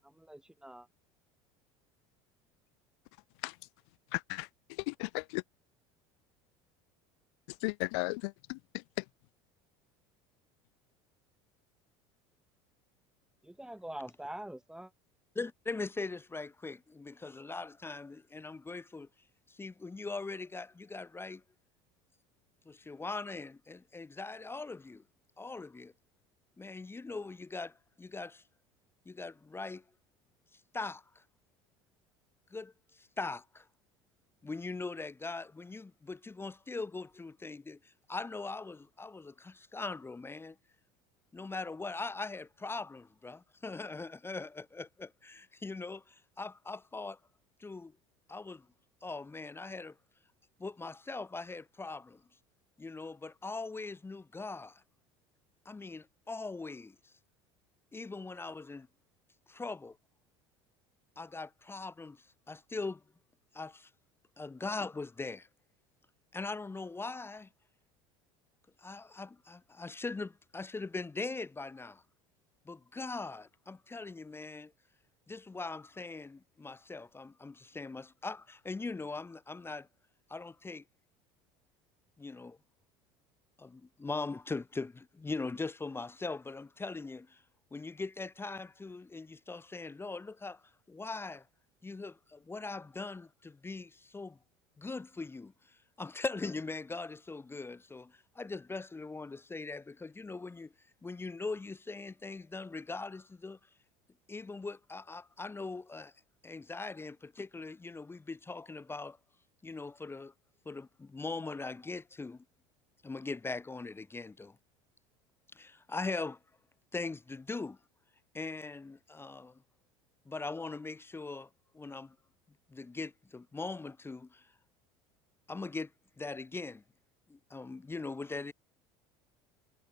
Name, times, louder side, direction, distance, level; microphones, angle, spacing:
voice 1, 0.0-0.9 13.4-14.9, right 1 dB, 5° right, 2.3 m, -45 dB
voice 2, 4.1-4.5 4.8-5.4 7.6-9.0, left 32 dB, 70° left, 0.7 m, -35 dB
voice 3, 15.3-19.1 19.5-21.4 22.6-25.0 25.4-25.9 26.6-28.4 29.0-29.8 30.7-31.2 32.5-33.7 34.4-40.6 41.3-47.2 47.6-47.9 48.3-48.7 49.0-50.0 50.6-52.2 52.8-54.8 55.6-57.1 57.9-58.9 59.5-60.0 61.2-63.0 63.5-63.9 64.4-65.5 66.3-67.5 68.8-72.0 72.6-74.7 75.3-79.9 80.3-80.8 82.2-82.6 83.6-87.4 87.7-91.5 91.8-94.4 94.8-100.7 101.0-103.6 104.3-106.1 106.4-109.2 109.6-110.3 110.6-112.4 113.0-114.6 115.5-116.4 116.9-117.8 118.3-119.6 120.2-121.5 121.7-122.1 122.7-124.5 125.5-125.9 126.2-126.8 127.3-128.5, left 3 dB, 15° left, 1.3 m, -41 dB
hypercardioid pair, 85°, 14 cm